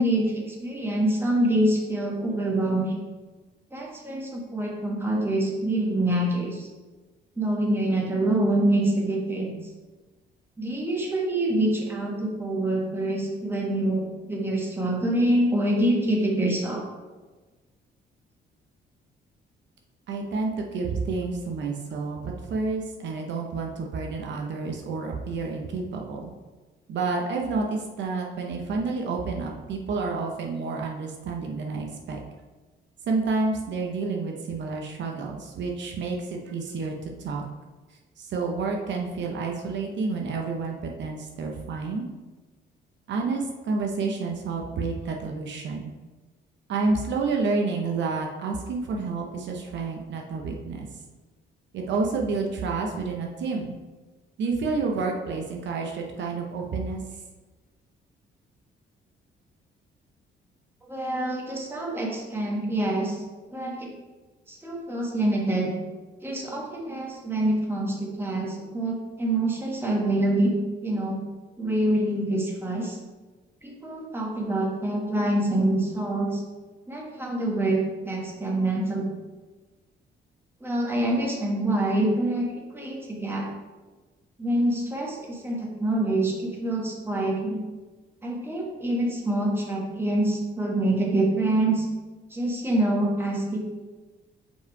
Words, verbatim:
Each experience, some days feel overwhelming. That's when support from others really matters. Knowing you're not alone makes a difference. Do you usually reach out to coworkers when you when you're struggling, or do you keep it yourself? I tend to keep things to myself at first, and I don't want to burden others or appear incapable. But I've noticed that when I finally open up, people are often more understanding than I expect. Sometimes they're dealing with similar struggles, which makes it easier to talk. So work can feel isolating when everyone pretends they're fine. Honest conversations help break that illusion. I'm slowly learning that asking for help is a strength, not a weakness. It also builds trust within a team. Do you feel your workplace encourage that kind of openness? Well, to some extent, yes, but it still feels limited. There's openness when it comes to tasks, but emotions are rarely, you know, rarely discussed. People talk about deadlines and results, not how the work affects them mentally. Well, I understand why, but it creates a gap. When stress isn't acknowledged, it builds quietly. I think even small check-ins could make a difference. Just, you know, asking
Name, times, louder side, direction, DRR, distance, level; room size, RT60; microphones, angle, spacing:
voice 1, 0.0-2.9 3.7-6.7 7.4-9.5 10.6-16.8 60.9-63.2 63.5-63.9 64.5-65.7 66.2-70.5 70.8-71.2 71.6-73.0 73.6-76.4 76.9-79.1 80.6-83.4 84.4-87.6 88.2-91.9 92.3-93.6, right 1 dB, 10° right, -2 dB, 1.4 m, -26 dB
voice 2, 20.1-26.3 26.9-32.2 33.1-37.4 38.2-42.0 43.1-45.9 46.7-50.9 51.7-53.7 54.4-57.0, right 4 dB, 70° right, 1 dB, 0.8 m, -29 dB
5.4 x 4.8 x 4.6 m, 1.3 s
cardioid pair, 110°, 19 cm